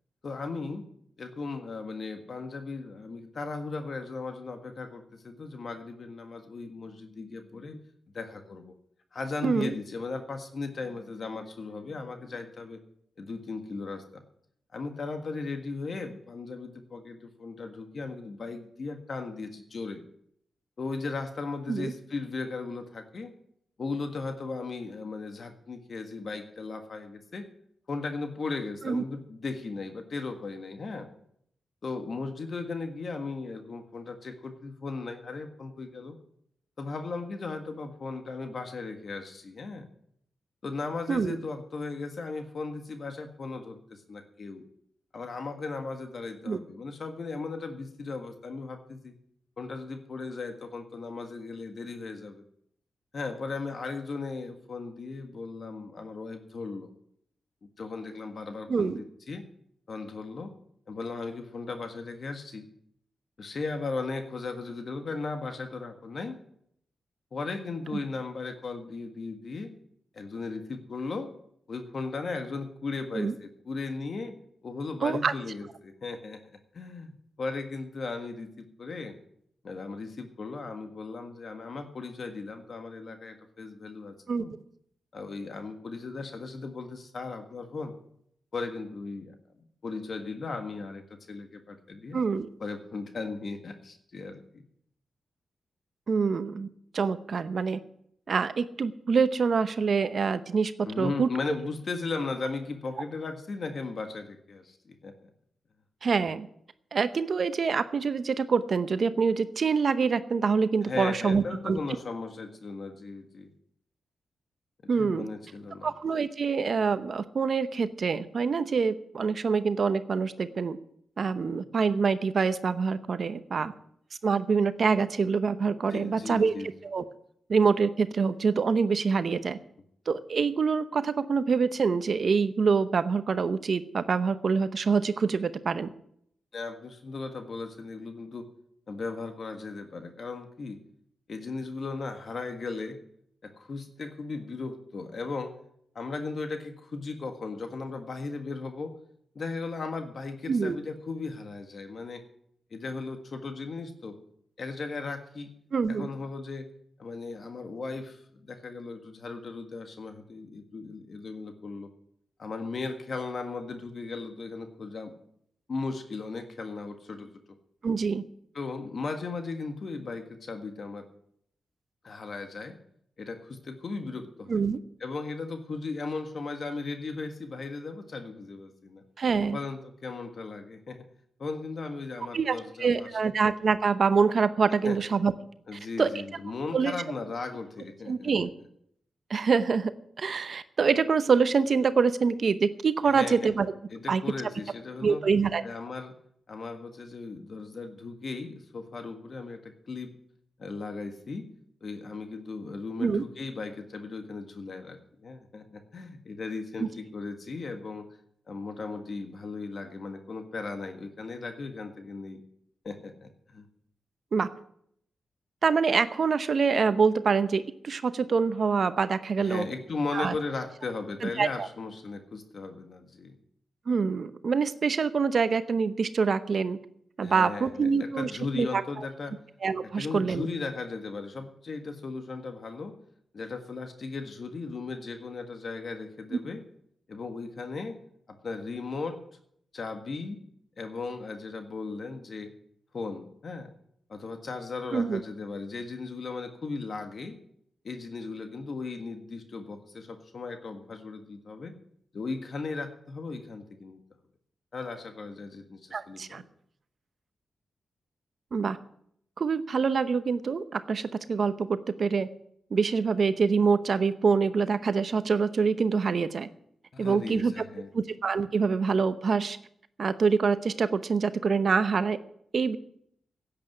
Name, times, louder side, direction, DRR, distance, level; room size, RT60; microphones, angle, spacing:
voice 1, 0.2-0.8 1.2-7.8 8.1-8.7 9.1-12.8 13.2-14.2 14.7-20.0 20.8-23.3 23.8-27.5 27.9-31.1 31.8-36.2 36.8-39.8 40.6-44.6 45.1-49.1 49.6-52.4 53.1-56.9 57.8-59.4 59.9-60.5 60.9-62.6 63.4-66.4 67.3-69.7 70.1-71.3 71.7-74.3 74.6-79.1 79.6-84.5 85.1-87.9 88.5-89.3 89.8-92.2 92.6-94.6 100.8-105.3 110.8-113.5 115.0-115.9 123.5-123.7 125.9-126.7 136.5-138.5 138.9-140.8 141.3-143.0 143.4-145.5 145.9-148.9 149.3-152.2 152.7-154.2 154.6-155.5 155.9-156.7 157.0-161.9 162.4-165.1 165.7-167.3 168.5-171.1 172.0-172.7 173.2-174.6 175.0-179.0 179.5-181.1 181.4-183.1 184.8-185.0 185.7-188.3 193.0-193.5 193.9-195.2 195.6-196.1 196.5-200.1 200.6-201.5 201.8-208.1 208.5-212.4 212.8-213.7 219.4-223.4 227.2-229.3 230.0-232.9 233.3-236.6 237.1-238.0 238.3-239.2 239.7-240.4 240.8-242.5 242.9-243.7 244.1-247.4 247.8-251.7 252.1-254.0 254.7-256.4 266.9-267.9, left 4 dB, 55° left, 7 dB, 1.6 m, -37 dB
voice 2, 9.4-9.7 21.7-21.9 28.8-29.0 41.1-41.4 46.5-46.6 58.7-59.0 73.1-73.3 75.0-75.3 84.3-84.4 92.1-92.5 96.1-96.7 96.9-97.8 98.3-101.3 106.0-106.5 106.9-111.8 114.9-115.3 115.8-120.8 121.2-123.7 124.2-126.5 126.8-127.0 127.5-129.6 130.1-135.9 150.5-150.8 155.7-156.1 167.8-168.2 174.5-174.8 179.2-179.6 182.3-185.3 185.7-186.1 186.7-186.9 188.1-188.5 189.3-189.9 190.2-193.7 194.1-194.2 195.0-195.6 203.0-203.2 206.8-206.9 214.3-214.5 215.6-219.7 220.1-220.3 221.2-221.7 223.9-226.8 227.2-228.8 229.6-230.5 244.9-245.2 255.9-256.4 258.5-258.8 259.4-262.3 262.7-266.5 267.0-267.5 267.9-269.6 270.0-272.2 272.5-272.8, right 5 dB, 60° right, 12 dB, 0.8 m, -25 dB
10.5 x 8.7 x 9.7 m, 0.70 s
cardioid pair, 70°, 0 cm